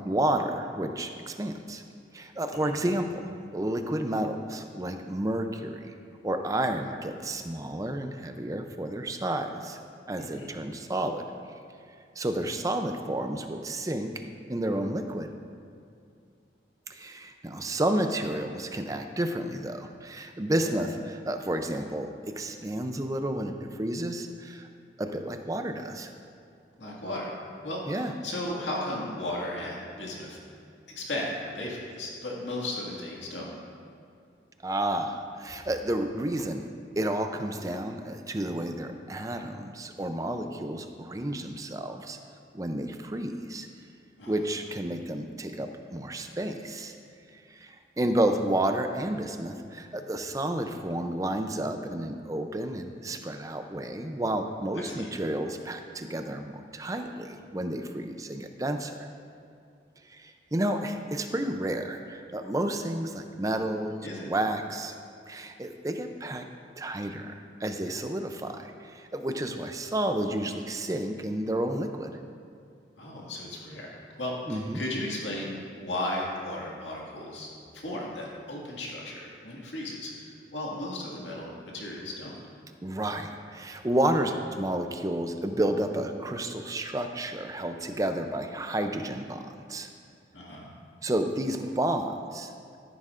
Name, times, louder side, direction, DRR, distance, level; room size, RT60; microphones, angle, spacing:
voice 1, 0.0-1.8 2.1-5.9 6.2-9.8 10.1-11.3 12.2-15.3 16.9-24.7 25.0-26.1 27.9-28.1 34.6-36.7 37.0-42.2 42.5-43.7 44.3-46.9 47.3-59.1 60.1-64.9 65.3-66.5 66.8-72.2 74.5-74.8 82.8-89.9 91.0-92.5, right 1 dB, 20° right, 6 dB, 0.5 m, -31 dB
voice 2, 10.2-10.6 20.8-20.9 26.8-27.3 27.6-30.4 31.0-33.5 44.2-44.4 54.8-55.2 64.0-64.3 73.0-82.3 90.3-90.7, left 1 dB, 80° left, -3 dB, 2.0 m, -35 dB
13.5 x 11.0 x 2.5 m, 2.4 s
head